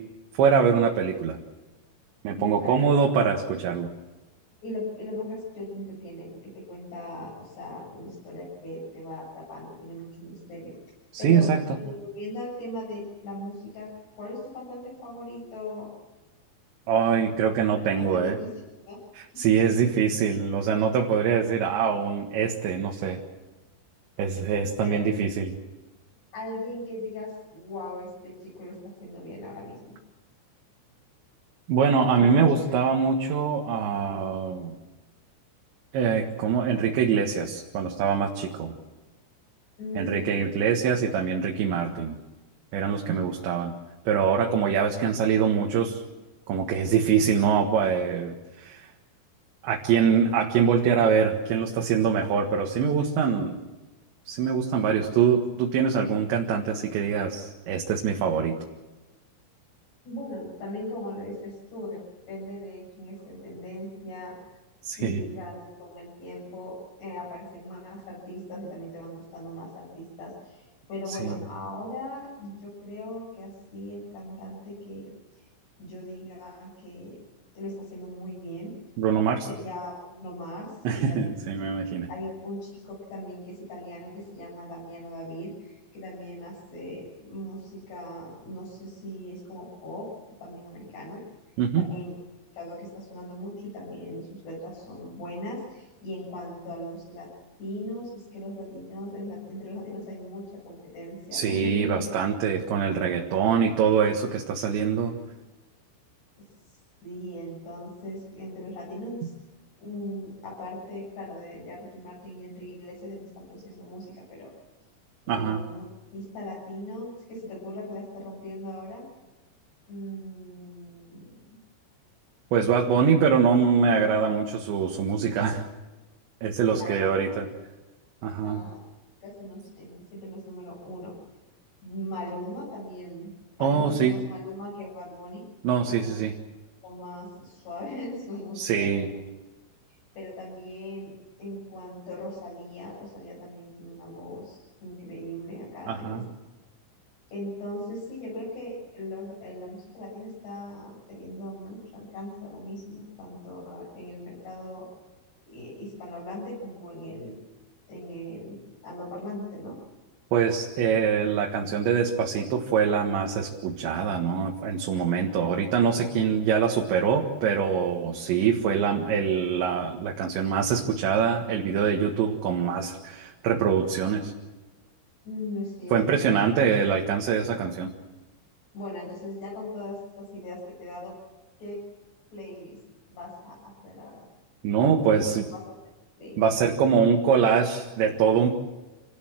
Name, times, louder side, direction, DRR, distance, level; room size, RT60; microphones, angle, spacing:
voice 1, 0.4-1.4 2.2-3.9 11.1-11.6 16.9-18.4 19.2-23.2 24.2-25.6 31.7-34.8 35.9-38.8 40.0-42.2 42.7-43.8 44.1-46.0 46.5-48.9 49.6-53.6 54.3-58.6 64.8-65.2 71.1-71.4 79.0-79.5 80.9-82.1 91.6-91.9 101.3-105.2 115.3-115.6 122.5-125.6 126.4-127.4 128.2-128.6 133.6-134.2 135.6-136.3 138.6-139.1 145.9-146.2 160.3-174.3 175.9-177.9 184.6-185.4 186.4-188.5, right 7 dB, 70° right, 1 dB, 3.7 m, -24 dB
voice 2, 2.4-2.9 4.6-10.8 11.2-15.9 18.0-18.5 18.9-19.0 19.3-19.8 24.8-25.0 26.3-30.0 32.2-32.3 39.8-40.4 60.0-62.0 62.3-64.3 65.0-75.1 75.3-75.4 75.8-77.2 77.5-78.8 79.5-81.4 82.1-91.2 91.5-92.1 92.5-97.3 97.6-102.0 106.4-106.5 107.0-109.3 109.8-114.5 115.3-115.8 116.1-119.1 119.9-121.6 126.7-127.5 128.4-128.8 129.2-131.1 131.8-135.5 135.8-136.2 136.8-139.1 140.2-146.2 147.3-154.9 155.5-157.4 157.9-159.8 175.2-176.4 178.7-181.2 181.6-181.8 182.3-182.8 183.1-184.3 185.1-185.6 186.2-186.4, left 1 dB, 55° left, -5 dB, 9.8 m, -39 dB
28.5 x 18.5 x 7.7 m, 1.1 s
omnidirectional pair, 5.8 m